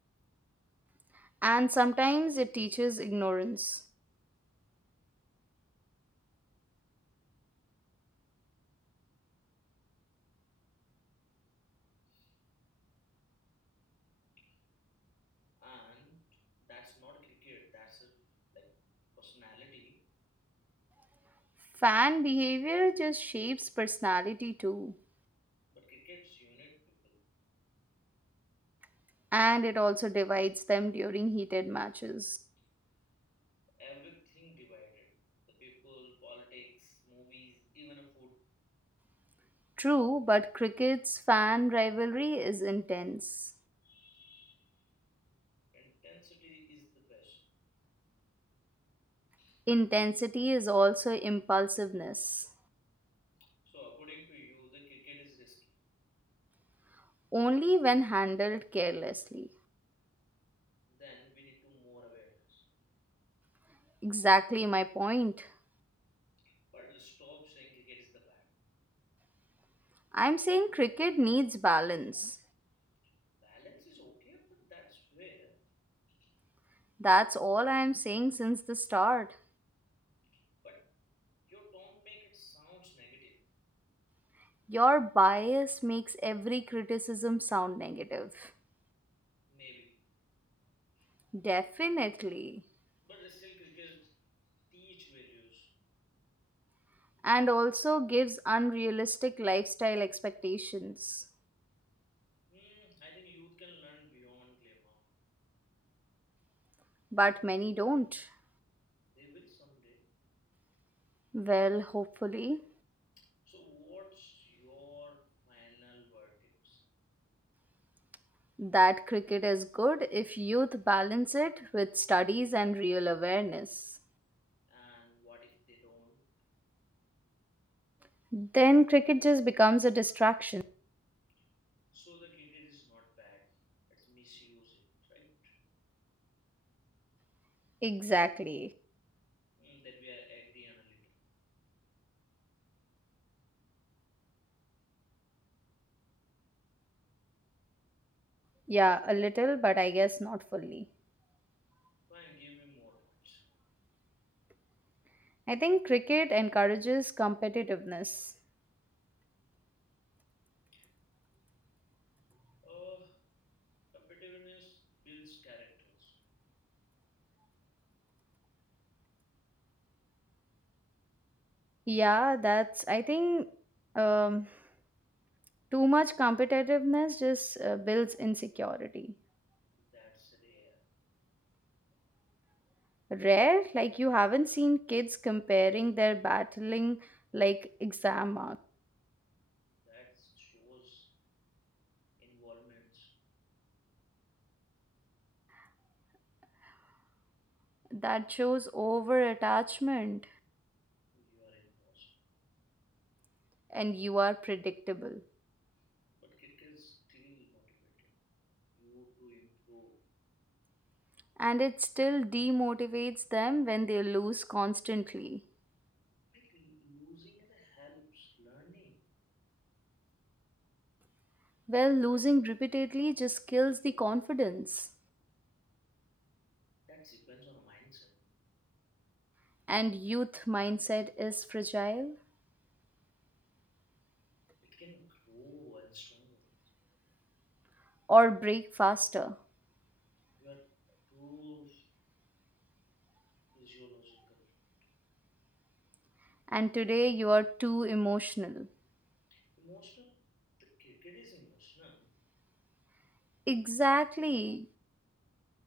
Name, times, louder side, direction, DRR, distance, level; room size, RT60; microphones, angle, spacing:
voice 1, 1.4-3.8 21.8-24.9 29.3-32.4 39.8-43.5 49.7-52.4 57.3-59.5 64.0-65.5 70.1-72.4 77.0-79.3 84.7-88.5 91.3-92.6 97.2-101.2 107.1-108.3 111.3-112.6 118.6-123.8 128.3-130.6 137.8-138.7 148.7-150.8 155.5-158.3 171.9-173.4 173.9-174.5 175.7-179.1 183.1-187.0 187.3-188.6 197.9-200.2 203.7-205.2 211.4-215.4 221.7-224.9 229.7-232.2 238.1-239.3 246.5-248.7 253.5-254.8, right 1 dB, 10° right, 13 dB, 0.7 m, -29 dB
voice 2, 15.6-16.2 16.6-18.2 18.5-18.7 19.2-20.0 25.7-27.2 33.8-35.1 35.6-38.4 43.8-44.7 45.7-47.5 49.4-49.6 53.7-55.7 60.9-62.6 66.4-68.4 73.4-75.6 76.1-76.3 80.3-80.9 81.5-83.4 89.5-90.0 91.0-91.1 93.0-94.2 94.7-95.7 98.4-98.8 102.5-105.0 109.2-110.1 113.2-116.8 124.7-126.2 131.9-133.5 133.9-135.6 139.6-141.1 152.1-153.5 160.7-160.9 162.6-163.2 163.9-166.2 179.7-180.8 184.3-184.5 189.6-191.1 192.2-193.1 201.1-202.1 206.1-208.1 208.8-210.0 216.3-219.1 222.1-222.5 223.8-223.9 226.9-228.2 234.7-236.5 240.4-240.7 241.1-241.9 243.5-244.5 244.8-244.9 246.3-246.4 249.3-250.2 250.6-252.1, left 3 dB, 40° left, -2 dB, 7.4 m, -56 dB
17.5 x 7.5 x 4.4 m, 0.40 s
head